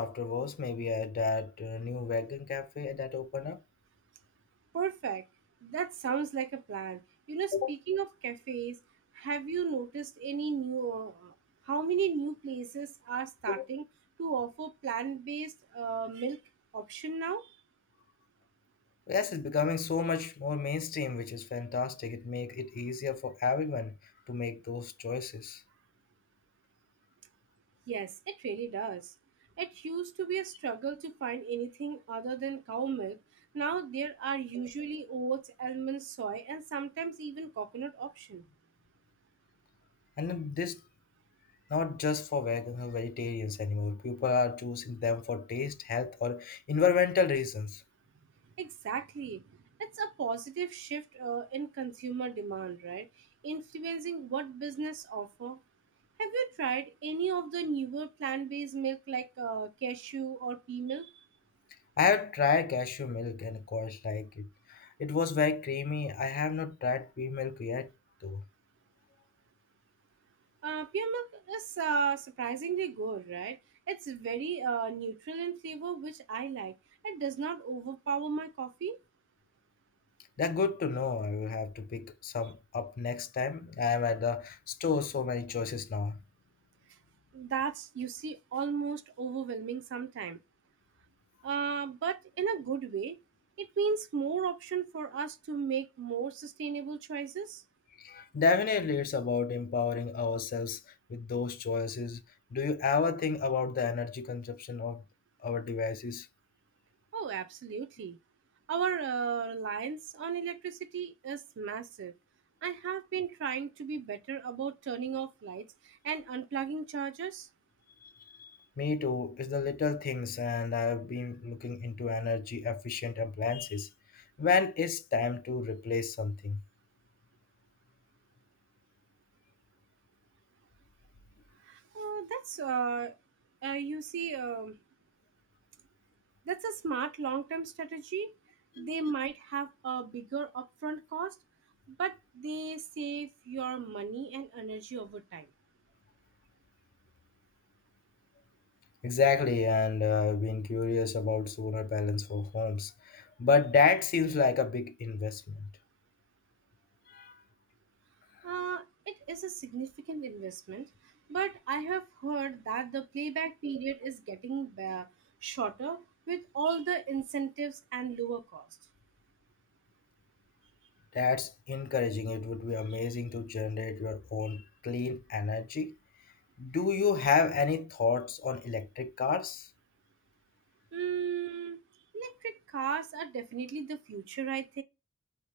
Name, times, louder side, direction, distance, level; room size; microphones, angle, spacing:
voice 1, 0.0-3.6 7.5-7.7 13.5-13.7 19.1-23.9 24.3-25.6 40.2-40.8 41.7-47.8 62.0-67.9 68.2-68.4 80.4-86.2 98.0-100.8 101.1-102.2 102.5-105.0 105.4-106.3 118.4-118.5 118.8-123.9 124.4-126.6 138.8-139.0 149.0-155.7 157.1-157.3 171.1-175.9 176.6-179.7, left 5 dB, 45° left, 0.3 m, -31 dB
voice 2, 4.7-5.2 5.6-7.0 7.3-8.8 9.1-11.3 11.7-13.8 14.2-16.4 16.7-17.6 27.9-29.1 29.6-33.2 33.5-38.4 48.6-49.4 49.8-53.1 53.4-55.6 56.2-61.1 70.6-73.6 73.9-76.8 77.0-79.0 87.3-90.4 91.4-93.2 93.6-97.6 107.1-108.2 108.7-112.1 112.6-117.5 131.7-133.1 133.6-134.8 136.5-138.3 138.8-141.3 141.9-145.5 158.4-160.9 161.3-165.1 165.4-168.7 180.9-181.8 182.1-184.8, right 6 dB, 65° right, 0.4 m, -35 dB
2.7 x 2.1 x 3.0 m
head